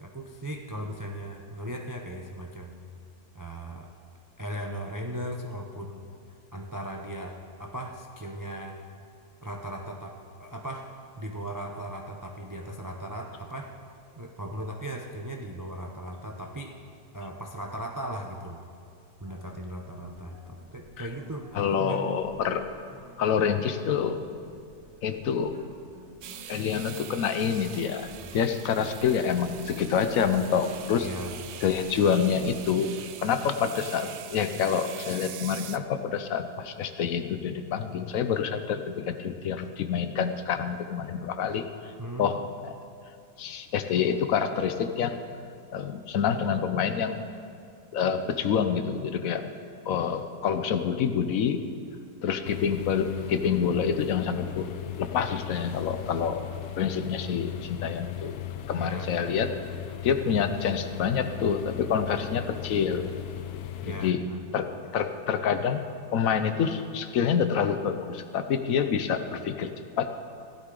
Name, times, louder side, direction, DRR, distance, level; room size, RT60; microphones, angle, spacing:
voice 1, 0.0-2.7 3.3-3.9 4.4-6.0 6.5-8.8 9.4-10.9 11.2-13.7 14.2-16.8 17.1-18.6 19.2-22.1 31.0-31.3 42.0-42.3 58.7-59.1 63.8-64.4, right 1 dB, 30° right, 2 dB, 0.3 m, -37 dB
sound 1, 19.2-32.5, equal, 15° right, 2.4 m, -51 dB
voice 2, 21.5-22.7 23.2-24.2 25.0-25.6 26.5-31.1 31.6-41.9 42.2-42.7 43.4-45.2 45.7-47.2 47.9-49.5 49.9-51.6 52.2-54.7 55.0-56.4 56.8-58.3 58.7-59.5 60.0-63.1 64.0-64.3 64.5-65.9 66.1-70.2, left 7 dB, 70° left, 9 dB, 1.0 m, -27 dB
sound 2, 26.2-35.8, right 10 dB, 70° right, 0.6 m, -43 dB
Computer Room, 52.5-64.1, left 12 dB, 90° left, 1.1 m, -37 dB
16.5 x 12.0 x 3.8 m, 2.3 s
omnidirectional pair, 1.6 m